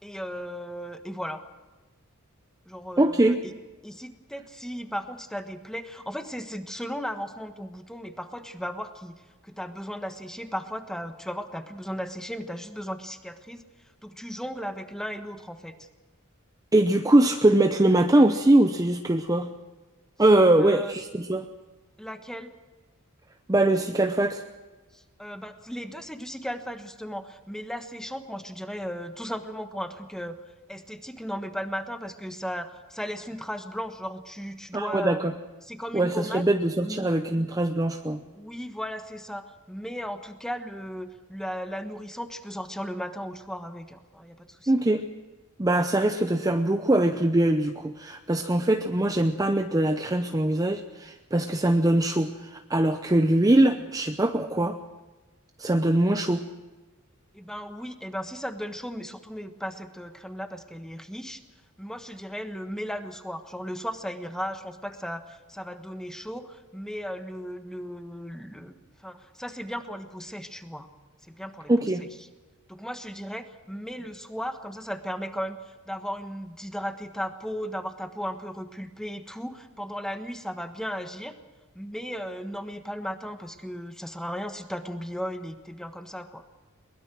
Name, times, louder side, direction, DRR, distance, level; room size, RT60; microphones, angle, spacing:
voice 1, 0.0-1.4 2.7-3.5 3.8-13.6 14.0-15.9 20.6-20.9 22.0-22.6 24.9-30.4 30.7-35.2 35.7-36.4 36.8-37.1 38.3-44.7 57.3-61.4 61.8-68.8 69.0-70.9 71.3-71.7 72.0-72.1 72.7-81.4 81.7-86.4, equal, 5° left, 8 dB, 1.3 m, -36 dB
voice 2, 3.0-3.4 16.7-19.5 20.2-21.5 23.5-24.4 34.7-35.3 35.9-38.2 44.7-45.1 45.6-54.8 55.6-56.5 71.7-72.1, right 1 dB, 15° right, 7 dB, 0.7 m, -22 dB
22.0 x 20.5 x 6.2 m, 1.3 s
head